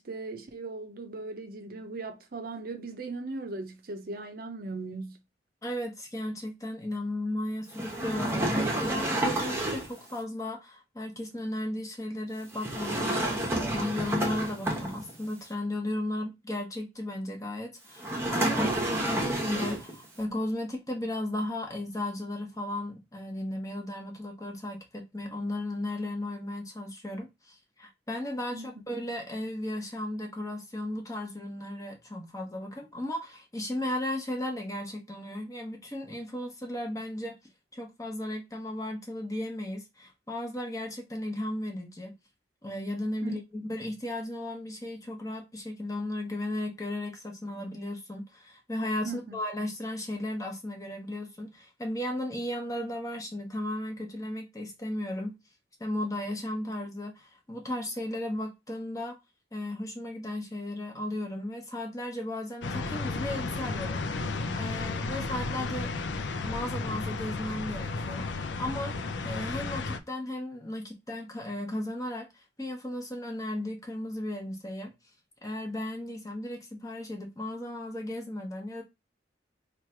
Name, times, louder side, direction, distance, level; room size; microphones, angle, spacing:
voice 1, 0.0-5.2 28.5-28.6 43.2-43.4 49.0-49.4 65.0-65.1, right 3 dB, 55° right, 0.6 m, -38 dB
voice 2, 5.6-37.3 37.7-42.2 42.6-55.4 55.8-59.2 59.5-66.0 66.4-74.9 75.4-78.8, left 1 dB, 20° left, 0.9 m, -35 dB
sound 1, 7.7-10.0 12.5-15.3 18.0-20.0, right 1 dB, 15° right, 0.9 m, -29 dB
sound 2, 62.6-70.0, left 3 dB, 75° left, 0.5 m, -33 dB
3.2 x 2.5 x 4.4 m
head